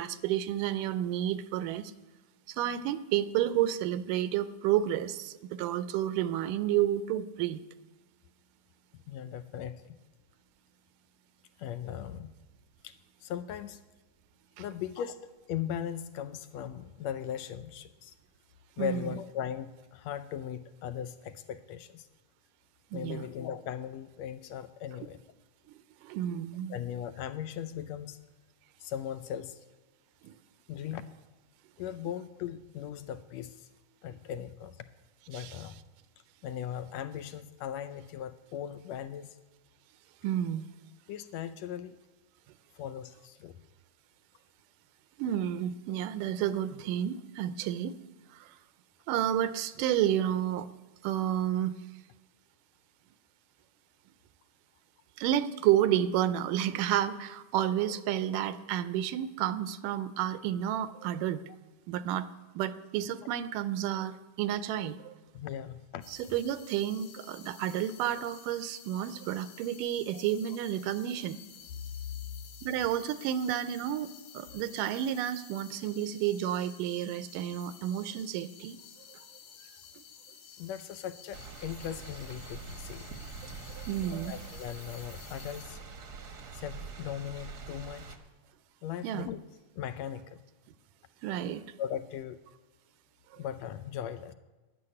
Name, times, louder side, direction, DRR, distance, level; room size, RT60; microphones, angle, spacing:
voice 1, 0.0-1.9 2.5-7.6 18.8-19.0 22.9-23.3 26.0-26.7 30.2-30.3 35.3-35.5 40.2-40.7 45.2-48.0 48.3-48.6 49.1-50.7 51.0-51.8 55.2-61.5 61.9-62.3 62.6-65.2 66.3-71.4 72.6-74.1 74.3-78.8 83.8-84.3 89.0-89.3 91.2-91.6 93.3-93.4, right 11 dB, 85° right, 13 dB, 2.3 m, -30 dB
voice 2, 8.9-10.0 11.6-12.3 12.8-13.8 14.6-18.2 18.8-22.1 22.9-25.2 26.7-28.2 28.8-29.6 30.7-31.1 31.8-33.7 34.0-34.8 35.3-35.8 36.4-39.4 41.1-42.0 42.7-43.6 65.3-66.0 70.1-70.2 80.6-83.1 84.1-85.8 86.5-88.1 88.8-89.4 89.7-90.4 91.8-92.4 93.4-94.3, left 9 dB, 80° left, 12 dB, 1.5 m, -38 dB
sound 1, 66.0-85.7, left 8 dB, 60° left, 2.2 m, -52 dB
sound 2, 81.3-88.2, right 4 dB, 55° right, 1.1 m, -44 dB
12.5 x 10.5 x 9.7 m, 1.2 s
omnidirectional pair, 3.8 m